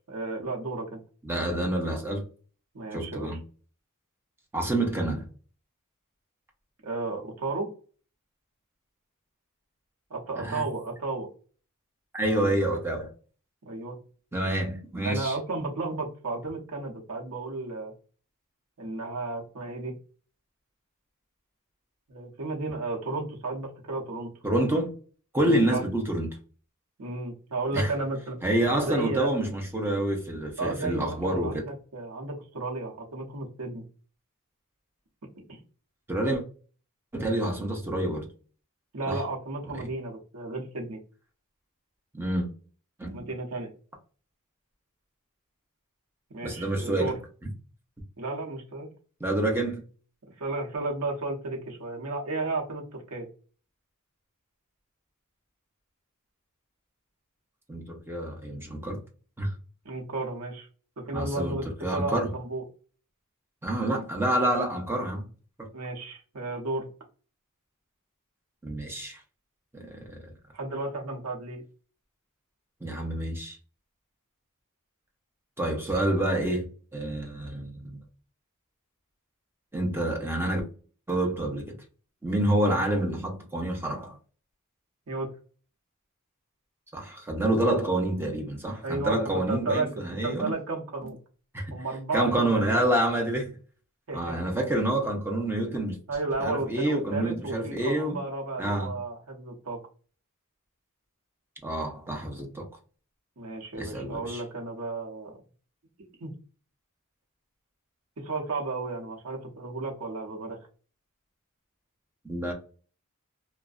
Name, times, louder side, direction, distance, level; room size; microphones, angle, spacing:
voice 1, 0.1-1.0 2.7-3.3 6.8-7.7 10.1-11.3 13.6-14.0 15.0-17.9 18.8-19.9 22.1-24.3 25.4-25.8 27.0-28.4 28.8-29.3 30.6-33.8 35.5-35.6 38.9-41.0 43.1-43.7 46.3-47.2 48.2-48.9 50.4-53.3 59.8-60.7 61.0-62.6 65.7-66.9 70.5-71.6 82.6-82.8 85.1-85.3 88.8-89.9 90.2-91.2 91.7-92.9 94.1-94.4 96.1-99.8 103.4-105.4 106.2-106.3 108.2-110.6, right 2 dB, 80° right, 0.8 m, -33 dB
voice 2, 1.2-2.2 2.9-3.4 4.5-5.2 10.4-10.6 12.1-13.1 14.3-15.4 24.4-24.9 25.3-26.3 27.7-27.9 28.4-31.6 36.1-36.4 37.1-38.3 39.1-39.2 42.1-42.5 43.0-43.3 46.4-47.5 49.2-49.8 57.7-59.0 59.4-59.5 61.1-62.3 63.6-65.2 68.6-69.2 69.7-70.3 72.8-73.6 75.6-78.0 79.7-80.6 81.1-81.8 82.2-84.1 86.9-90.5 91.5-91.8 92.1-93.5 94.1-96.0 96.4-98.2 98.6-99.0 101.6-102.7 103.7-104.4 112.2-112.5, right 1 dB, 10° right, 0.6 m, -28 dB
2.5 x 2.1 x 2.3 m
head